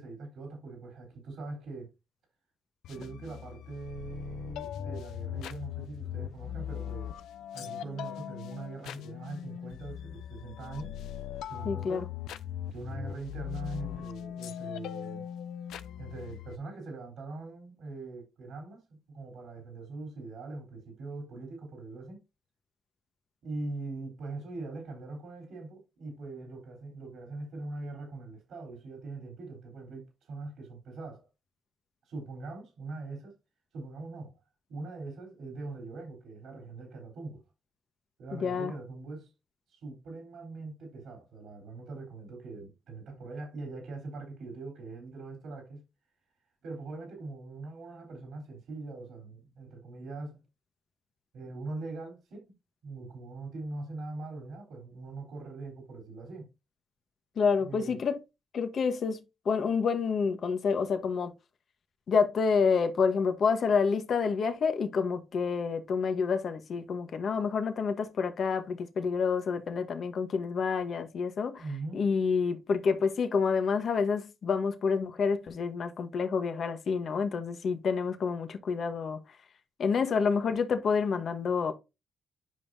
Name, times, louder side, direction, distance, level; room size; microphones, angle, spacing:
voice 1, 0.0-1.9 2.9-7.1 7.5-10.9 11.4-12.1 12.7-15.3 16.0-22.2 23.4-31.3 32.0-33.4 33.7-34.4 34.7-37.4 38.2-39.3 39.7-45.8 46.6-50.4 51.3-52.5 52.8-56.5 57.6-58.0 71.6-72.0, right 3 dB, 80° right, 3.7 m, -42 dB
sound 1, 2.8-16.6, left 10 dB, 90° left, 0.5 m, -40 dB
voice 2, 11.6-12.0 38.3-38.7 57.4-58.2 58.5-59.2 59.4-61.3 62.1-71.6 71.9-79.2 79.8-81.7, left 5 dB, 60° left, 1.1 m, -28 dB
9.3 x 5.5 x 2.7 m
cardioid pair, 80°, 0 cm